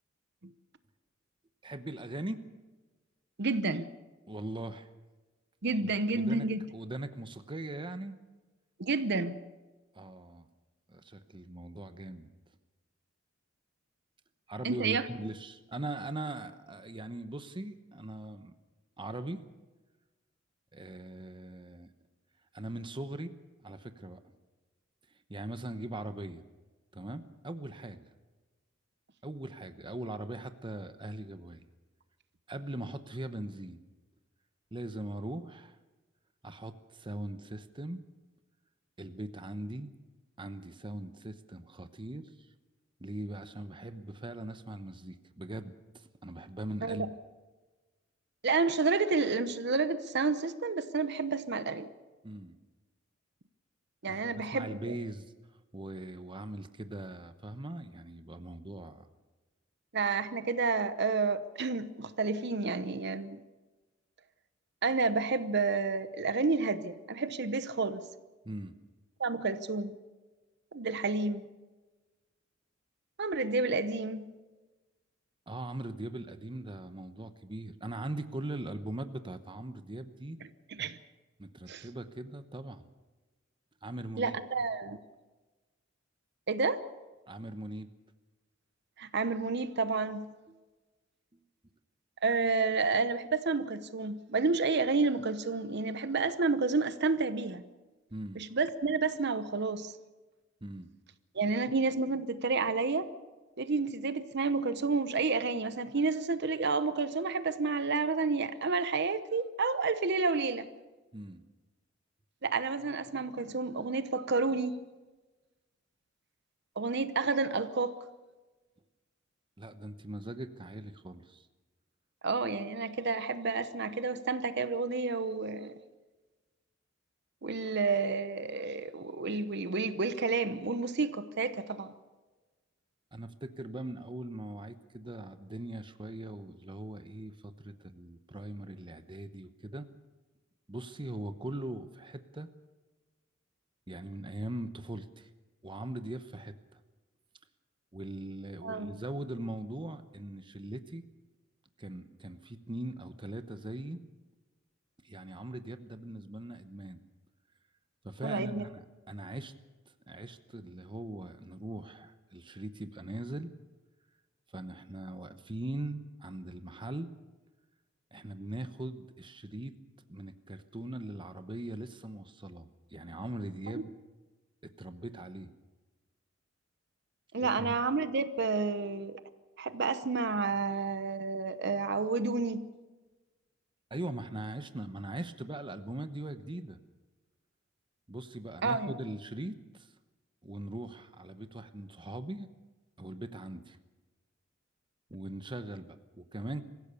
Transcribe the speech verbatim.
تحبي الأغاني؟ جدا والله. جدا جدا ودانك جدا ودانك موسيقية يعني؟ جدا. آه. شكل الموضوع جامد. عربي انت ولا ايه؟ إنجليش؟ أنا أنا يعني بصي أنا عربي. آه، أنا من صغري على فكرة بقى. يعني مثلا نجيب عربية، تمام؟ أول حاجة أول حاجة أول عربية حتى أهلي جابوها لي، قبل ما أحط فيها بنزين لازم أروح أحط ساوند سيستم. البيت عندي عندي ساوند سيستم خطير. ليه بقى؟ عشان بحب فعلا أسمع المزيكا بجد. أنا بحبها من انا قلبي. لا، لا انا مش لدرجه ال... مش لدرجه الساوند سيستم، بس انا بحب اسمع الاغاني. مم. يعني انا يعني أسمع بحب. البيز و... وأعمل كده، فاهمة؟ يعني يبقى موضوع. لا احنا كده آه، مختلفين يعني. انا بحب آه، الاغاني الهاديه، ما بحبش البيس خالص. مم. ام كلثوم، عبد الحليم، عمرو دياب القديم. اه، عمرو دياب القديم ده موضوع كبير. انا عندي كل الالبومات بتاعت عمرو دياب دي مترتبة كده طبعا. عامر لا منيب. ايه ده؟ عامر منيب. عامر منيب طبعا. آه، انا بحب اسمع ام كلثوم، بعدين مش اي اغاني لام كلثوم، يعني بحب اسمع ام كلثوم استمتع بيها، امم. مش بس ان انا بسمع وخلاص. امم. يعني انا في ناس مثلا بتتريق عليا، تقول لي انت ازاي بتسمعي ام كلثوم ومش اي اغاني؟ مثلا في ناس مثلا تقول لك اه ام كلثوم احب اسمع لها مثلا يا امل حياتي او الف ليله وليله. امم. لا انا مثلا اسمع ام كلثوم اغنيه فكروني، اغنيه اغدا القاك. لا، ده انت مزاجك عالي خالص. اه يعني انا كده احب اسمع كده واستمتع كده بالاغنيه و... وال... وال... وال... وال... والكلام والموسيقى بتاعتها طبعا. انا افتكر بقى من اول ما وعيت كده على الدنيا شوية، واللي هو ايه فترة البرايمري الاعدادي وكده. بصي، هو كله في حتة، يعني من ايام طفولتي. وعمرو دياب في حتة. وال... واللي اه زود الموضوع ان شلتي كان كان في اتنين او تلاتة زيي. يعني عمرو دياب ده بالنسبة لنا ادمان. ولا ففعلا عيد. انا انا عشت عشت اللي هو نروح الشريط يبقى نازل، فاحنا واقفين عند المحل. احنا بناخد الشريط من الكرتونة اللي العربية لسه موصلاه. يعني عمرو دياب اتربيت عليه. لا انا وكان عمرو دياب آه، احب اسمع آه، آه، عودوني. ايوه، ما احنا عشنا ما انا عشت بقى الالبومات دي وهي جديدة. بصي بقى، ناخد اه الشريط ونروح على بيت واحد من صحابي او البيت عندي ونشغل بقى. وكمان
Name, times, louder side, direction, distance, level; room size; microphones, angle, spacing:
voice 1, 1.6-2.4 4.3-4.9 5.8-8.1 9.9-10.5 10.9-12.3 14.5-18.5 19.0-19.4 20.7-21.9 22.5-23.3 23.6-24.2 25.3-26.4 26.9-28.1 29.2-31.6 32.5-33.8 34.7-35.8 36.4-38.0 39.0-39.9 40.4-42.5 43.0-47.0 52.2-52.6 54.1-55.3 55.7-59.1 68.4-68.7 75.5-80.4 81.4-82.9 83.8-84.4 87.3-87.9 90.5-90.6 91.3-91.4 98.1-98.4 100.6-100.9 111.1-111.4 119.6-121.5 133.1-139.9 140.7-142.5 143.9-145.3 145.6-146.8 147.9-151.0 151.8-154.0 155.0-157.0 158.0-159.5 160.1-163.5 164.5-167.1 168.1-169.7 170.1-173.9 174.6-175.6 177.4-177.8 183.9-186.8 188.1-189.9 190.4-192.5 193.0-193.8 195.1-196.6, right 1 dB, 25° right, 0.9 m, -41 dB
voice 2, 3.4-3.9 5.6-6.7 8.8-9.4 14.6-15.1 46.8-47.1 48.4-51.9 54.0-54.9 59.9-63.4 64.8-68.0 69.2-70.0 70.7-71.5 73.2-74.2 80.8-81.0 81.7-81.8 84.2-85.0 86.5-86.8 89.0-90.3 92.2-97.6 98.3-99.9 101.3-103.1 103.6-110.7 112.4-114.8 116.8-117.9 122.2-125.7 127.4-131.9 148.6-149.0 158.2-158.6 177.3-179.2 179.6-182.7 188.6-188.9, right 4 dB, 60° right, 0.9 m, -30 dB
24.5 x 15.5 x 7.0 m
head